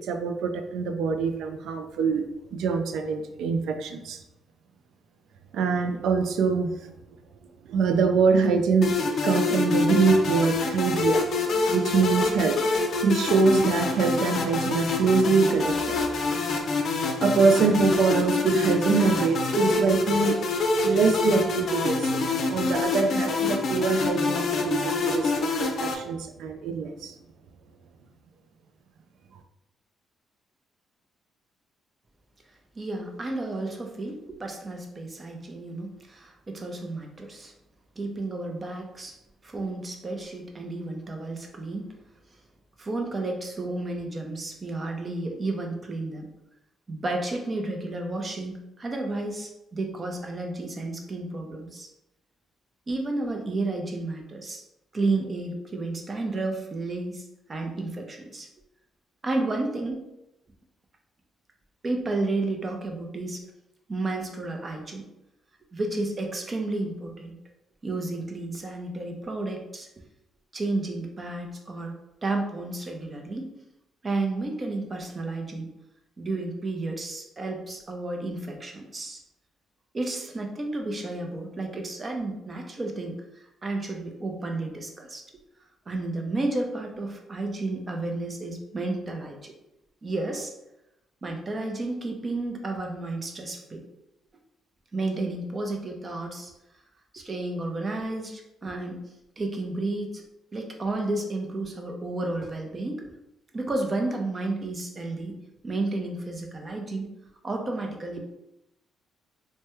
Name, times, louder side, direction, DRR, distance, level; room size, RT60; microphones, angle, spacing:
voice 1, 0.1-2.2 2.5-4.2 5.5-6.9 7.7-8.9 9.2-12.6 13.0-16.0 17.0-20.4 20.8-22.2 22.5-27.1, right 4 dB, 80° right, 7 dB, 0.3 m, -24 dB
sound 1, 8.8-26.0, left 3 dB, 60° left, 0.5 m, -26 dB
voice 2, 32.5-37.5 38.0-39.1 39.4-42.0 42.8-46.3 46.9-51.9 52.9-54.6 54.9-58.5 59.2-60.0 61.8-63.4 63.9-65.0 65.7-67.4 67.8-69.9 70.5-73.5 74.0-75.7 76.2-79.2 79.9-85.2 85.9-89.5 90.0-90.5 91.2-93.8 94.9-96.5 97.1-99.0 99.4-100.2 100.5-103.1 103.5-105.4 105.6-107.1 107.4-108.2, right 2 dB, 30° right, 2 dB, 0.6 m, -32 dB
3.3 x 2.2 x 3.0 m, 0.89 s
cardioid pair, 90°, 0 cm